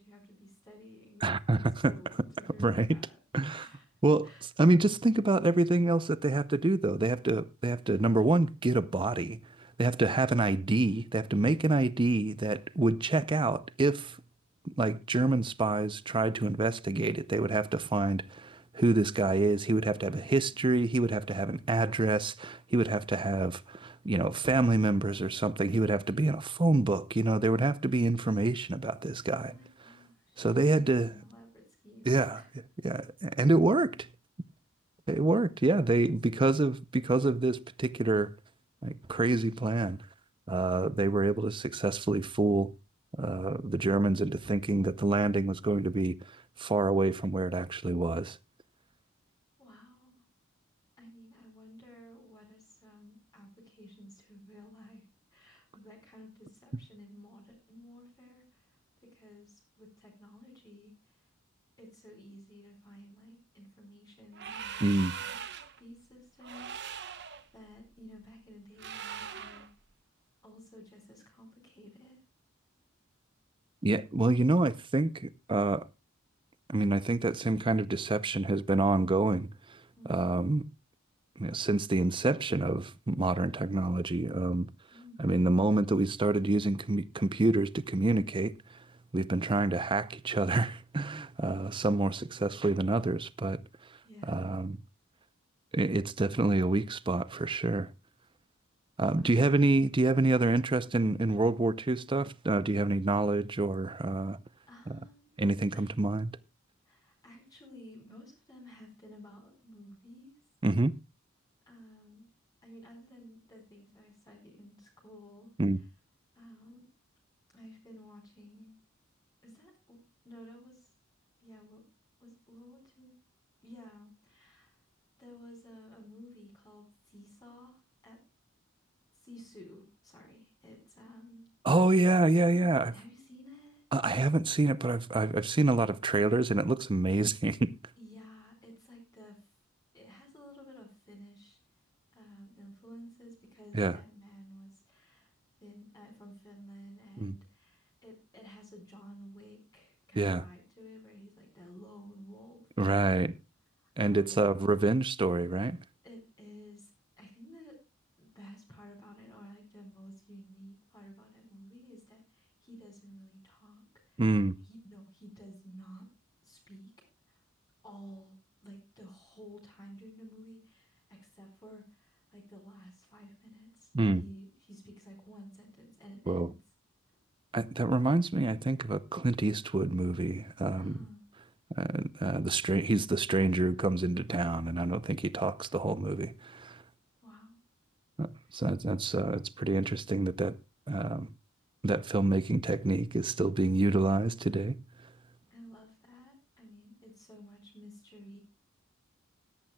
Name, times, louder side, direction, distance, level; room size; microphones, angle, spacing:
voice 1, 0.0-3.2 3.5-3.9 4.2-4.4 7.8-8.0 19.9-20.7 29.3-32.5 49.6-50.1 51.0-55.1 55.3-61.3 61.8-65.5 65.8-69.7 70.4-72.2 80.0-80.3 84.9-85.3 94.0-94.6 99.2-99.6 104.7-105.3 105.7-105.9 106.8-110.3 111.7-112.3 112.6-115.5 116.3-116.9 117.5-118.8 119.4-120.0 120.2-120.9 121.4-121.8 122.2-123.1 123.6-124.8 125.2-128.2 129.2-131.4 132.4-133.8 138.0-139.5 139.9-141.6 142.1-145.3 145.6-153.1 154.0-154.5 156.0-156.9 157.2-157.8 158.2-164.2 164.6-166.1 166.4-166.9 167.3-167.4 167.8-173.9 174.2-176.5 180.8-181.2 187.2-187.6 188.4-188.7 195.5-198.4, equal, 20° left, 4.6 m, -53 dB
voice 2, 1.2-1.9 2.6-2.9 3.3-3.7 4.0-4.3 4.6-14.2 14.6-29.5 30.4-31.1 32.0-32.4 32.8-34.1 35.1-38.3 38.8-40.0 40.5-42.7 43.2-48.4 64.8-65.1 73.8-75.9 76.7-79.8 80.1-80.6 81.4-84.7 85.2-88.6 89.1-93.6 94.3-94.8 95.7-97.9 99.0-104.4 104.9-105.0 105.4-106.4 110.6-110.9 115.6-115.8 131.6-132.9 133.9-137.7 143.7-144.0 147.2-147.3 150.2-150.4 152.8-153.3 154.0-155.8 164.2-164.6 173.9-174.2 176.3-176.5 177.5-180.9 181.8-186.8 188.2-190.6 190.9-191.3 191.8-194.8, right 2 dB, 25° right, 0.6 m, -27 dB
sound 1, 64.3-65.8 66.4-67.4 68.8-69.7, right 7 dB, 55° right, 1.0 m, -41 dB
17.0 x 13.0 x 2.3 m
head